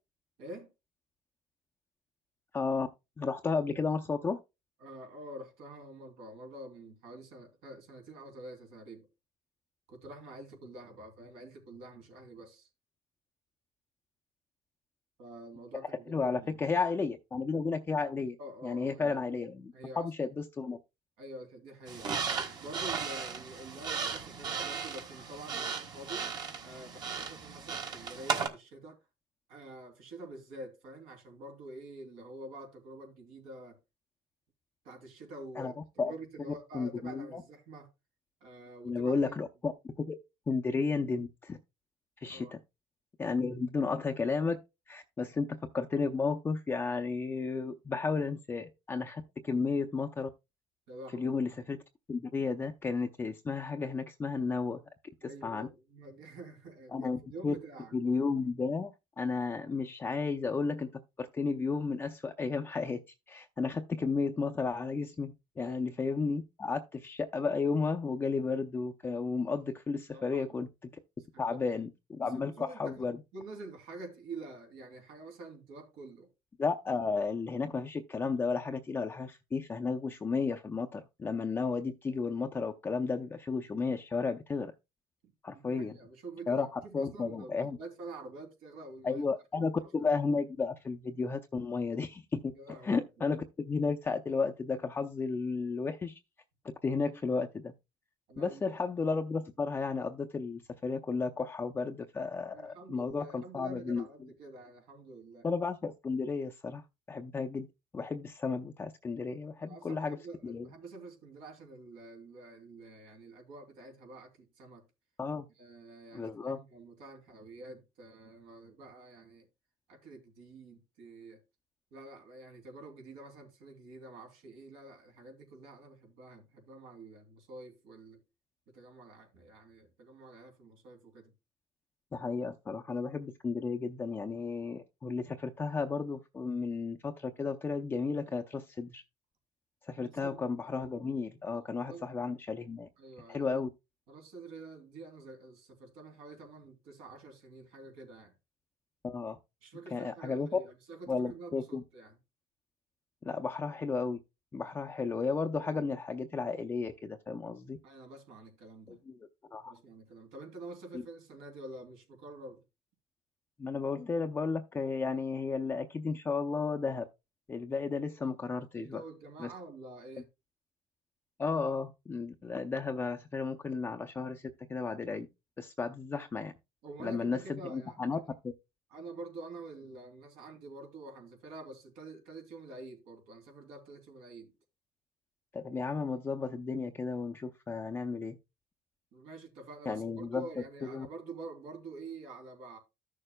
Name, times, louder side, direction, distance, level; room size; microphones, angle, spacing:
voice 1, 0.4-0.7 4.8-9.1 9.9-12.7 15.2-16.6 18.4-19.2 19.7-20.1 21.2-22.1 22.6-26.3 26.6-29.0 29.5-33.8 34.8-37.9 38.4-39.2 42.3-42.5 50.9-51.3 55.2-57.9 65.6-65.8 70.1-70.6 71.3-71.6 72.3-76.3 85.5-89.3 89.5-89.9 92.5-93.1 98.3-98.8 102.5-105.5 109.6-114.8 115.6-119.5 119.9-121.4 121.9-128.2 128.7-131.3 140.0-140.4 141.8-142.1 143.0-143.6 144.1-148.3 149.6-152.2 157.8-159.0 159.6-162.6 168.8-170.3 176.8-178.2 178.9-184.5 189.1-192.8, right 2 dB, 80° right, 3.0 m, -47 dB
voice 2, 2.5-2.9 3.2-4.4 16.1-18.4 18.6-20.8 35.6-35.7 36.0-36.1 36.7-37.4 38.8-39.7 40.5-41.6 42.2-42.6 43.2-44.6 44.9-45.5 45.7-50.3 51.1-51.8 52.1-54.8 55.2-55.7 56.9-57.5 57.9-58.9 59.2-60.9 61.2-70.7 71.4-73.2 76.6-84.7 85.4-85.9 86.5-87.8 89.0-92.4 92.8-96.2 96.8-97.7 98.4-104.1 105.4-106.8 107.1-107.7 107.9-110.2 110.4-110.6 115.2-115.5 116.1-116.6 132.1-139.0 139.9-142.9 143.3-143.7 149.0-149.4 149.9-150.6 151.1-151.8 153.3-154.2 154.5-157.8 158.9-159.2 159.5-159.7 160.9-161.0 163.6-167.0 167.5-169.0 169.4-169.5 171.4-175.3 175.6-176.5 177.0-178.2 185.5-188.4 189.9-190.4 190.9-191.1, left 4 dB, 20° left, 0.5 m, -33 dB
sound 1, 21.9-28.5, right 6 dB, 45° right, 1.6 m, -36 dB
13.5 x 6.6 x 2.2 m
cardioid pair, 125°, 10 cm